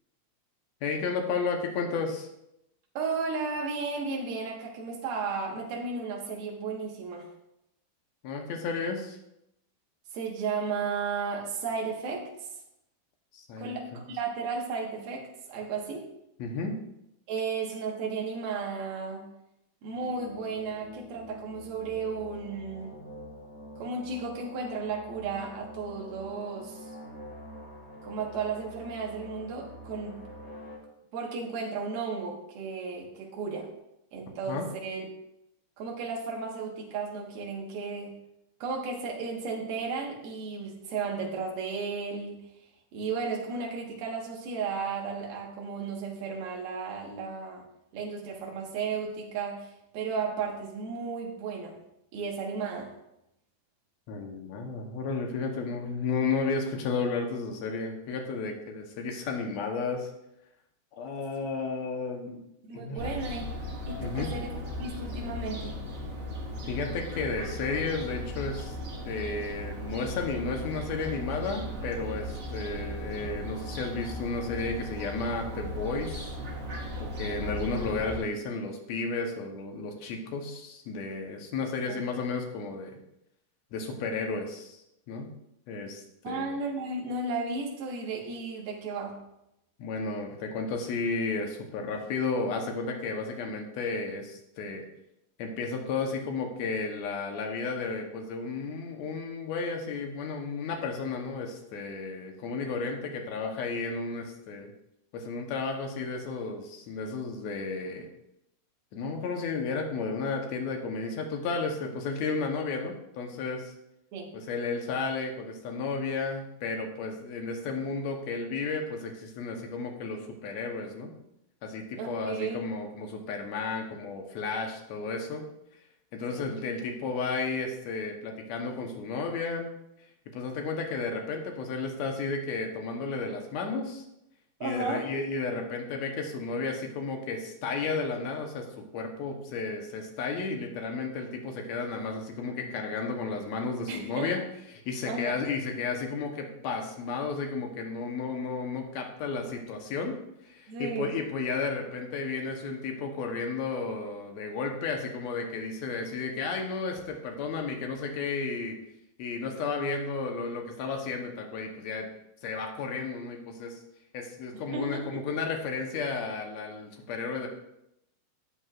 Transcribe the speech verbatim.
Hey, ¿qué onda, Paula? ¿Qué cuentas? Hola, bien, bien, bien. Acá que me estaba, me terminé una serie buenísima. ¿Ah, ¿Qué series? Se llama Side Effects, Side Colla- Effects. Collateral Side Effects, algo así. Ujú. Es una serie animada muy buena que trata como sobre un, como un chico que encuentra la cura a todos los, como a todas las enfermedades del mundo con, porque encuentra un hongo que, que cura. Ajá. Entonces como que las farmacéuticas no quieren que, como que se, se enteran y se van detrás de él. Y bueno, es como una crítica a la sociedad, a, la- a cómo nos enferma la, la, la industria farmacéutica, pero aparte es muy buena y es animada. Animada. Órale, fíjate, no, no, no había escuchado hablar de esa serie. Fíjate de que de series animadas. Ah, Muy buena. ¿Y, y tú qué series ujú. has visto últimamente? Fíjate que de series, de hecho, este, no es, ani- no es una serie animada, pero este, eh, no sé si has visto una serie que se llama The Boys, o que en algunos lugares le dicen Los Pibes o lo- Los Chicos. De, es una serie así más o menos como de, de superhéroes, ¿no? Ah, Este, no, la he- no la he visto y de, y de qué va. bueno, te cuento así eh, súper rápido. Haz de cuenta que básicamente este, empieza todo así como que la, la vida de, pues de un, un güey así, bueno, una persona, ¿no? Este, común y corriente que trabaja ahí en un, este, pues en un trabajo así de esos, de esos de, no me acuerdo si era como de una tienda de conveniencia. Total, este, pues él tiene una novia, ¿no? Entonces, pues Sí. él, él sale con esta novia, pero pues en este mundo que él vive, pues existen así como que los superhéroes, ¿no? Así tipo, Ok. así como, como Superman, como Flash, todo eso. Entonces el, Sí. el tipo va ahí, este, platicando con su novia, y pues hazte cuenta que de repente, pues él está así de que tomándole de las manos. Y de, re- Ajá. y, y de repente ve que su novia así como que estalla de la nada, o sea, su cuerpo se, se estalla y literalmente el tipo se queda nada más así como que cargando con las manos de su novia y se queda, Ajá. y se queda así como que pasmado, así como que no, no, no, no capta la situación. Y pues, y Sí. pues ya de repente viene así un tipo corriendo de golpe, así como de que dice así de que, ay, no, este, perdóname, que no sé qué, y, y no estaba viendo lo, lo que estaba haciendo y tal, cual, y pues ya se va corriendo, ¿no? Y pues es, es, es como una, como que una referencia al, al superhéroe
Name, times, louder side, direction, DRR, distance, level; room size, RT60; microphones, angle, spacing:
voice 1, 0.8-2.3 8.2-9.2 13.3-14.0 16.4-16.8 34.5-34.7 54.1-60.1 60.9-62.4 62.7-63.2 64.0-64.3 66.6-68.7 69.1-76.4 77.0-83.0 83.7-84.8 85.1-85.3 85.7-86.6 89.8-94.8 95.4-104.7 105.1-108.1 108.9-113.7 114.3-121.1 121.6-125.4 126.1-129.7 130.3-134.0 134.6-144.4 144.8-150.1 150.4-158.8 159.2-162.1 162.4-163.8 164.1-167.5, left 4 dB, 70° left, 2 dB, 1.7 m, -33 dB
voice 2, 2.9-7.3 10.1-12.2 13.6-16.0 17.3-19.3 19.8-23.0 23.8-27.0 28.0-30.2 31.1-33.7 34.1-35.1 35.8-38.2 38.6-42.4 42.9-47.6 47.9-51.7 52.1-52.9 62.7-63.5 63.8-64.5 64.8-65.8 81.9-82.0 86.2-89.2 114.1-114.3 122.0-122.6 126.3-126.5 134.6-135.0 143.9-144.3 145.0-145.3 150.7-151.2 164.7-165.0, right 4 dB, 75° right, -1 dB, 3.3 m, -34 dB
sound 1, 19.9-30.8, equal, 45° left, 4.2 m, -46 dB
Fowl, 63.0-78.2, equal, 40° right, 1.2 m, -37 dB
12.5 x 8.5 x 2.5 m, 0.84 s
omnidirectional pair, 4.4 m